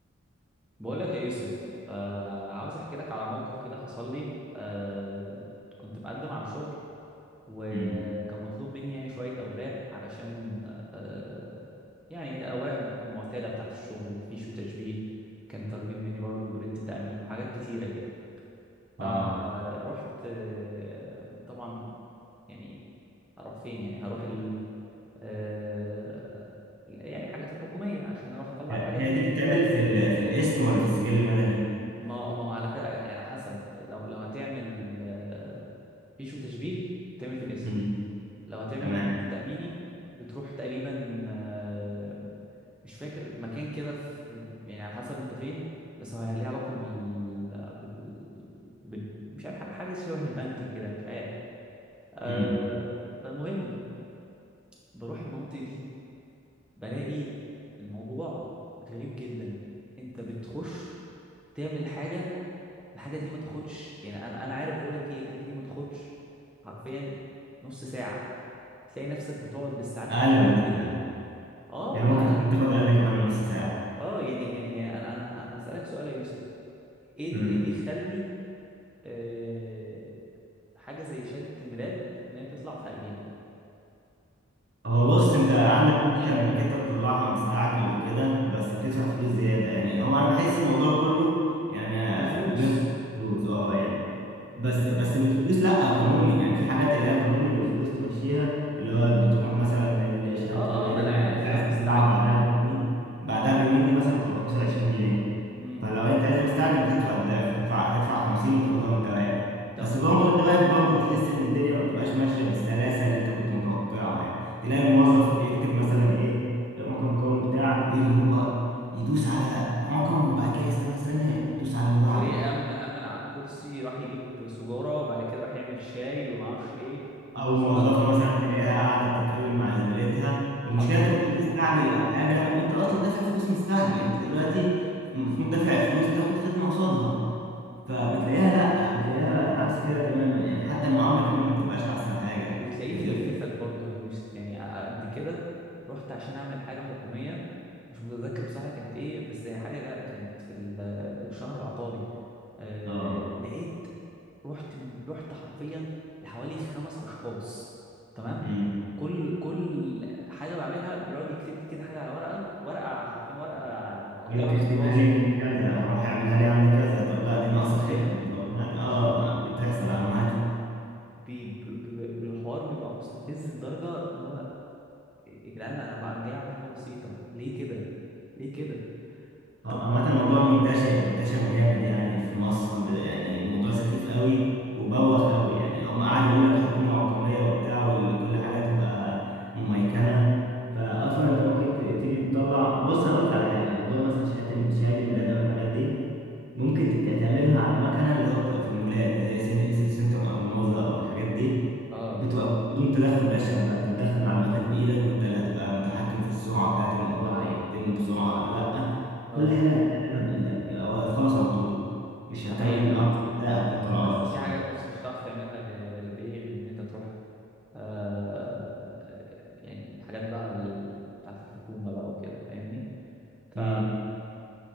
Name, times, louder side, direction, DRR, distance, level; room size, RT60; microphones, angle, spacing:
voice 1, 0.8-4.3 4.5-5.5 5.8-6.7 7.5-11.6 12.1-15.0 15.5-18.1 19.0-21.9 22.5-22.8 23.4-24.7 25.1-26.4 26.9-29.2 32.0-35.6 36.2-36.8 37.2-37.7 38.5-39.7 40.2-42.3 42.8-45.6 46.0-48.5 48.8-51.3 52.1-53.8 54.9-55.8 56.8-57.3 57.8-58.4 58.8-59.6 60.0-60.9 61.5-62.3 62.9-66.1 66.6-67.1 67.6-68.3 68.9-71.1 71.7-72.4 74.0-76.3 77.1-78.3 79.0-80.2 80.8-83.2 85.3-85.6 92.2-92.8 94.8-95.0 100.5-102.1 105.6-105.9 109.8-109.9 122.0-127.0 127.3-128.1 130.6-131.6 142.6-145.4 145.9-147.4 147.9-152.0 152.5-153.7 154.4-155.9 156.2-157.7 158.2-158.5 159.0-165.0 167.3-168.2 168.5-169.2 171.1-174.5 175.3-177.8 178.4-178.8 179.7-179.8 183.8-183.9 201.9-202.2 209.3-209.5 212.4-212.9 214.0-217.2 217.7-219.2 219.6-222.8 223.6-223.8, equal, 5° right, -6 dB, 0.9 m, -36 dB
voice 2, 19.0-19.3 28.7-31.6 37.6-37.9 38.8-39.0 52.2-52.5 70.1-70.9 71.9-73.8 77.3-77.5 84.8-91.4 91.7-92.7 93.1-94.1 94.6-102.9 103.2-105.3 105.8-109.4 109.8-116.5 116.8-118.5 118.9-122.3 127.3-137.2 137.9-142.6 142.9-143.1 152.8-153.2 158.4-158.7 164.3-170.4 179.6-184.4 184.7-189.3 189.5-190.4 190.7-196.0 196.5-201.6 202.2-209.0 209.3-211.8 212.3-213.1 213.4-214.5 223.5-223.8, equal, 50° right, -5 dB, 1.2 m, -24 dB
8.9 x 4.3 x 3.3 m, 2.6 s
head